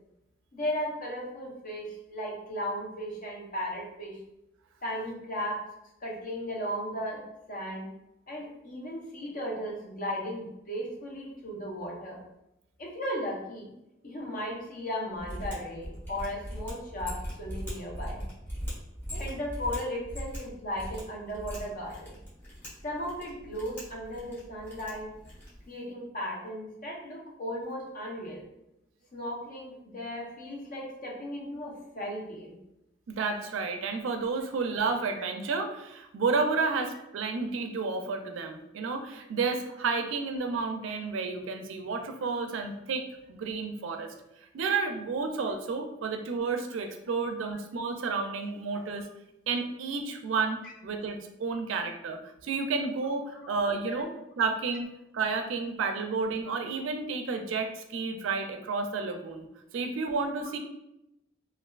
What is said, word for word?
There are colorful fish like clownfish and parrotfish, tiny crabs scuttling along the sand, and even sea turtles gliding gracefully through the water. If you're lucky, you might see a manta ray or a small shark swimming nearby. And the coral itself is like an underwater garden. Some of it glows under the sunlight, creating patterns that look almost unreal. Snorkeling there feels like stepping into a fairy tale. That's right. And for those who love adventure, Bora Bora has plenty to offer to them. You know, there's hiking in the mountain where you can see waterfalls and thick green forest. There are boats also for the tours to explore the small surrounding motors, and each one with its own character. So you can go, uh, you know, kayaking, kayaking, paddleboarding, or even take a jet ski ride across the lagoon. So if you want to see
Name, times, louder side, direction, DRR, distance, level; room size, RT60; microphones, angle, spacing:
voice 1, 0.5-4.2 4.8-5.6 6.0-7.2 7.5-7.9 8.3-12.2 12.8-13.7 14.0-18.2 19.1-22.1 22.8-25.1 25.7-28.4 29.1-32.5 35.2-35.3 42.5-42.7 47.4-47.6 50.6-50.7 53.3-53.4 53.9-54.0, equal, 45° left, -2 dB, 0.7 m, -36 dB
Mechanisms, 15.2-25.6, equal, 10° left, 1.2 m, -40 dB
voice 2, 33.1-44.1 44.5-49.1 49.5-59.5 59.7-60.6, right 4 dB, 80° right, 6 dB, 0.4 m, -31 dB
3.2 x 2.4 x 2.3 m, 0.88 s
head